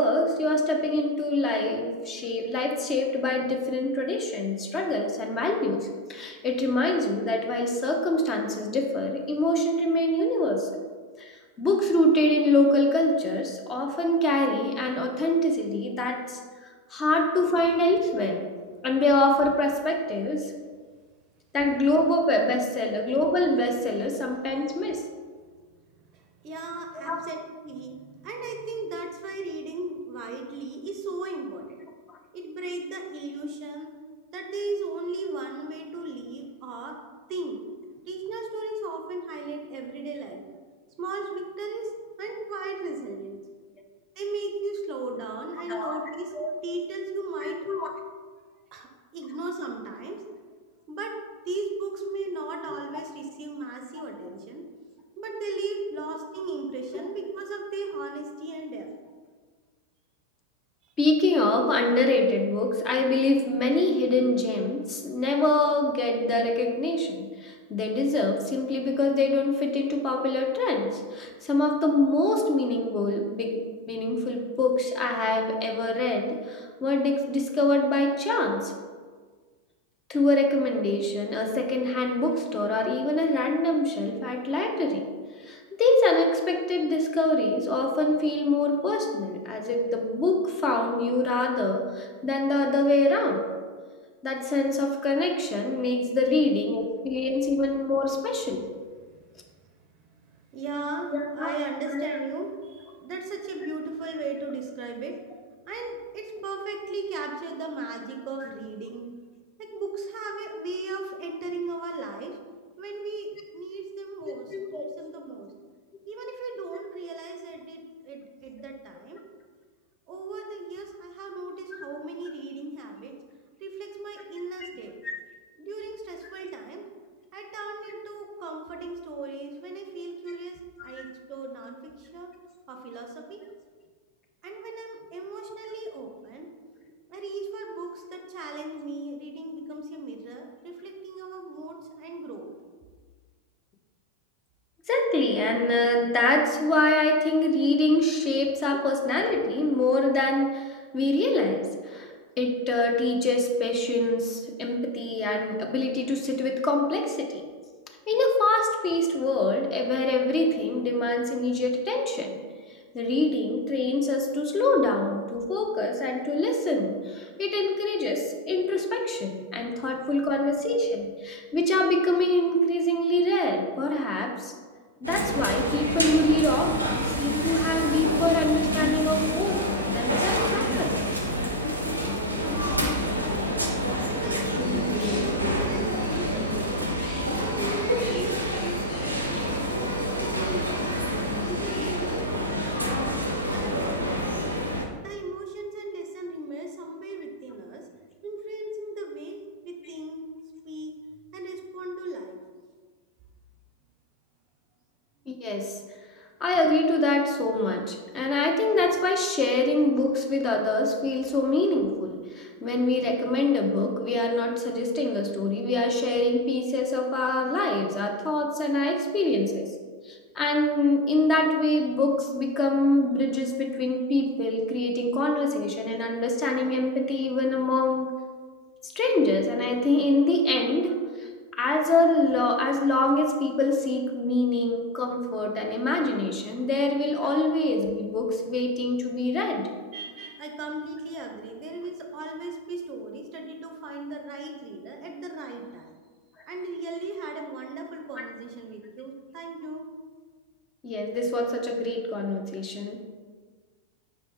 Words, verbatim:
works, you are stepping into life, shape, life shaped by different traditions, struggles, and values. It reminds you that while circumstances differ, emotions remain universal. Books rooted in local cultures often carry an authenticity that's hard to find elsewhere, and they offer perspectives that global bestseller, global bestsellers sometimes miss. Yeah, absolutely. And I think that's why reading widely is so important. It breaks the illusion that there is only one way to live or think. Regional stories often highlight everyday life, small victories, and quiet resilience. They make you slow down and notice details you might ignore sometimes. But these books may not always receive massive attention, but they leave lasting impression because of their honesty and depth. Speaking of underrated books, I believe many hidden gems never get the recognition they deserve simply because they don't fit into popular trends. Some of the most meaningful, big, meaningful books I have ever read were dis- discovered by chance through a recommendation, a second-hand bookstore, or even a random shelf at library. These unexpected discoveries often feel more personal, as if the book found you rather than the other way around. That sense of connection makes the reading experience even more special. Yeah, I understand you. That's such a beautiful way to describe it. And it's perfectly captured the magic of reading. Like books have a way of entering our lives when we needs them most, needs them the most. Even if we don't realize it at, it, at that time. Over the years, I have noticed how many reading habits reflects my inner state. During stressful times, I turn into comforting stories. When I feel curious, I explore nonfiction or philosophy. And when I'm emotionally open, I reach for books that challenge me. Reading becomes a mirror, reflecting our moods and growth. Exactly, and uh, that's why I think reading shapes our personality more than we realize. It uh, teaches patience, empathy, and ability to sit with complexity. In a fast paced world eh, where everything demands immediate attention, reading trains us to slow down, to focus, and to listen. It encourages introspection and thoughtful conversation, which are becoming increasingly rare. Perhaps that's why people who read often seem to have deeper understanding of both themselves and others. The emotions and lesson remain somewhere within us, influencing the way we think, speak, and respond to life. Yes, I agree to that so much. And I think that's why sharing books with others feels so meaningful. When we recommend a book, we are not suggesting a story, we are sharing pieces of our lives, our thoughts, and our experiences. And in that way, books become bridges between people, creating conversation and understanding empathy even among strangers. And I think in the end, as a lo- as long as people seek meaning, comfort, and imagination, there will always be books waiting to be read. I completely agree. There will always be stories ready to find the right reader at the right time. And really had a wonderful conversation with you. Thank you. Yes, this was such a great conversation.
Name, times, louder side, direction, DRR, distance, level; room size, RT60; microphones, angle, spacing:
voice 1, 0.0-10.7 11.2-18.5 18.8-20.5 21.5-25.0 27.1-27.2 32.1-32.2 45.7-46.0 46.3-46.5 47.4-47.9 61.0-78.7 80.1-85.0 85.4-93.4 94.2-98.7 101.1-101.5 101.9-102.1 108.4-108.5 114.2-114.9 115.3-115.4 125.0-125.1 144.9-157.4 158.1-162.4 162.9-174.5 175.0-179.6 179.9-181.3 182.5-183.1 205.3-205.8 206.4-219.7 220.0-228.1 228.8-231.3 231.6-239.7 250.8-253.0, left 2 dB, 25° left, 2 dB, 0.6 m, -25 dB
voice 2, 26.1-27.4 27.6-31.8 32.3-33.9 34.3-37.0 37.3-37.6 38.0-40.4 41.0-41.9 42.2-43.4 44.2-46.3 46.6-47.6 48.7-50.2 50.9-51.2 51.4-54.6 55.2-58.9 100.5-105.1 105.7-109.1 109.6-112.4 112.8-115.5 116.1-119.2 120.1-123.1 123.6-125.0 125.6-126.8 127.3-132.3 132.7-133.4 134.4-136.5 137.1-142.5 181.8-183.5 184.0-184.5 184.7-186.9 187.4-189.7 190.2-193.2 193.5-194.3 195.0-197.8 198.2-199.4 199.6-200.3 200.6-200.9 201.3-202.4 239.9-245.9 246.5-249.8, right 3 dB, 40° right, 3 dB, 0.5 m, -36 dB
sound 1, 175.0-194.8, equal, 85° right, 0.5 m, -27 dB
sound 2, 184.6-192.2, left 2 dB, 55° left, 1.1 m, -46 dB
5.3 x 3.0 x 3.3 m, 1.5 s
figure-of-eight pair, 90°, 0 cm